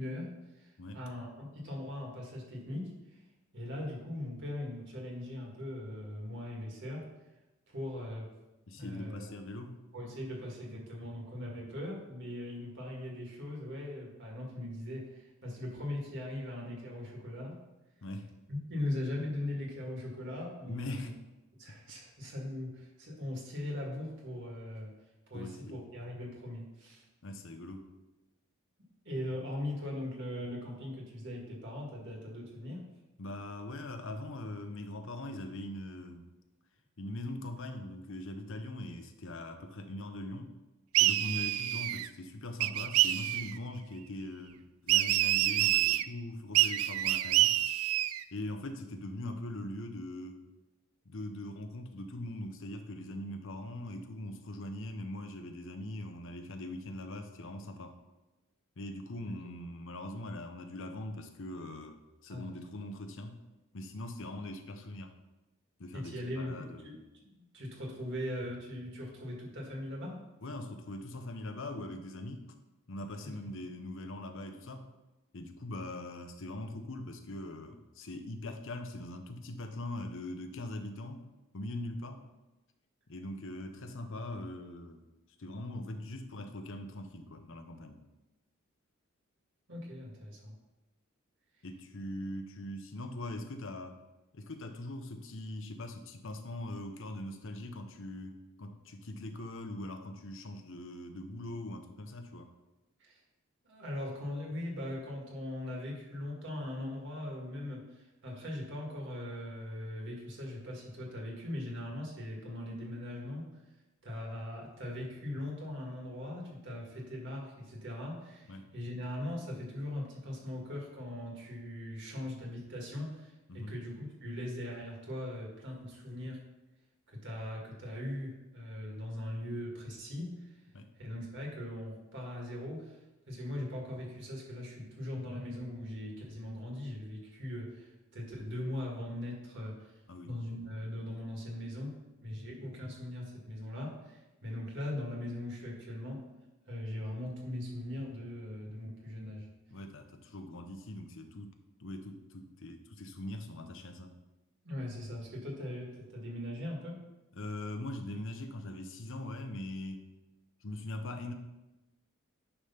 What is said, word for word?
Ouais. un un petit endroit, un passage technique et là, du coup, mon père, il nous challengeait un peu, heu, moi et mes sœurs pour, heu Essayer de le heu, passer à vélo? pour essayer de le passer exactement. Donc on avait peur, mais heu, il nous pariait des choses, ouais, par exemple, il nous disait: «Bah, c'est le premier qui arrive à un éclair au chocolat». Ouais. Il nous a jamais donné l'éclair au chocolat, donc Mais on ça ça ça nous ça on se tirait la bourre pour, heu, pour Pour essayer pour essayer. y arriver le premier. Ouais, c'est rigolo. Et heu, hormis toi, donc le le camping que tu faisais avec tes parents, tu as tu as d'autres souvenirs? Bah ouais, avant, heu, mes grands-parents, ils avaient une, heu, une maison de campagne, donc heu, j'habite à Lyon et c'était à, à peu près une heure de Lyon. Et donc on y allait tout le temps, en fait, c'était super sympa. C'était une ancienne grange qui a été euh, réaménagée, on avait tout refait les travaux à l'intérieur. Et en fait, c'était devenu un peu le lieu de, de, de rencontre de tout le monde. Donc c'est-à-dire que les amis de mes parents et tout, on se rejoignait. Même moi, j'avais des amis, on allait faire des week-ends là-bas, c'était vraiment sympa. Mais du coup, on, OK. malheureusement, elle a- on a dû la vendre parce que euh, ça demandait Ah. trop d'entretien. Mais sinon, c'était vraiment des super souvenirs de faire Et des tu y petites allais beaucoup balades. tu tu tu te retrouvais, heu, tu tu retrouvais toute ta famille là-bas? Ouais, on se retrouvait tous en famille là-bas ou avec des amis. On a passé même OK. des, des nouvel an là-bas et tout ça. Et du coup, bah, c'était vraiment trop cool parce que euh, c'est hyper calme. C'est dans un tout petit patelin de, de quinze habitants, au milieu de nulle part. Et donc, euh, très sympa. euh, c'était vraiment, en fait, juste pour être au calme, tranquille, quoi, dans la campagne. OK, intéressant. Et tu, tu, sinon, toi, est-ce que t'as, est-ce que t'as toujours ce petit, je sais pas, ce petit pincement euh, au cœur de nostalgie quand tu, quand tu quittes l'école ou alors quand tu changes de, de boulot ou un truc comme ça, tu vois? Alors quand oui, bah, quand on a vécu longtemps à un endroit ou même après j'ai pas encore, heu, vécu ça, je sais pas si toi tu as vécu, mais généralement c'est pendant les déménagements. Tu as vécu longtemps à un endroit, tu t'as fait tes marques et cetera Ouais. et généralement ça fait toujours un petit pincement au cœur quand tu changes d'habitation et que Mhm. du coup tu laisses derrière toi, heu, plein de souvenirs que tu as que tu as eus, heu, dans un lieu précis Ouais. et donc c'est vrai qu'on repart à zéro. Parce que moi j'ai pas encore vécu ça, parce que là je suis toujours dans la maison où j'ai quasiment grandi. J'ai vécu, heu, peut-être deux mois avant de naître, heu, Ah oui. dans une, heu, dans dans mon ancienne maison, mais j'ai aucun souvenir de cette maison-là. Mais donc là, dans la maison où je suis actuellement, heu, j'ai vraiment tous mes souvenirs de, heu, de mon plus jeune âge. Ouais, t'as, t'as toujours grandi ici, donc c'est tout, ouais, tout, tout tes, tous tes souvenirs sont rattachés à ça. Ouais, c'est ça, parce que toi tu as déménagé un peu? Euh, moi, j'ai déménagé quand j'avais six ans, ouais, mais je me souviens pas énormément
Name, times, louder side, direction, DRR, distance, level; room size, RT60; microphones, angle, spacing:
voice 1, 0.0-2.9 3.5-7.1 7.7-8.3 8.7-9.3 9.9-17.6 18.5-21.1 21.6-24.9 25.3-27.0 29.0-32.9 62.3-62.5 65.9-70.2 73.2-73.5 89.7-90.6 103.0-103.2 103.7-113.5 114.0-126.4 127.1-130.6 131.0-133.0 133.3-142.0 142.2-146.3 146.7-149.5 154.6-157.0, left 1 dB, 55° right, -1 dB, 2.0 m, -40 dB
voice 2, 8.7-9.8 18.0-18.3 20.7-21.1 21.9-22.0 25.3-25.9 27.2-27.9 33.2-36.3 37.0-40.5 41.0-47.5 48.3-50.4 51.1-58.0 58.8-62.0 62.2-63.4 63.7-65.2 65.8-66.9 70.4-72.4 72.9-74.8 75.3-81.2 81.5-82.2 83.1-85.0 85.4-88.0 91.6-94.0 94.3-102.5 118.5-118.7 123.5-123.7 130.7-130.9 140.1-140.6 149.7-154.1 157.3-160.1 160.6-161.3, left 1 dB, 60° left, 6 dB, 0.7 m, -41 dB
sound 1, 40.9-42.1 42.6-43.6 44.9-46.0 46.5-48.2, right 14 dB, 70° right, 0.3 m, -27 dB
9.9 x 3.4 x 5.6 m, 1.0 s
head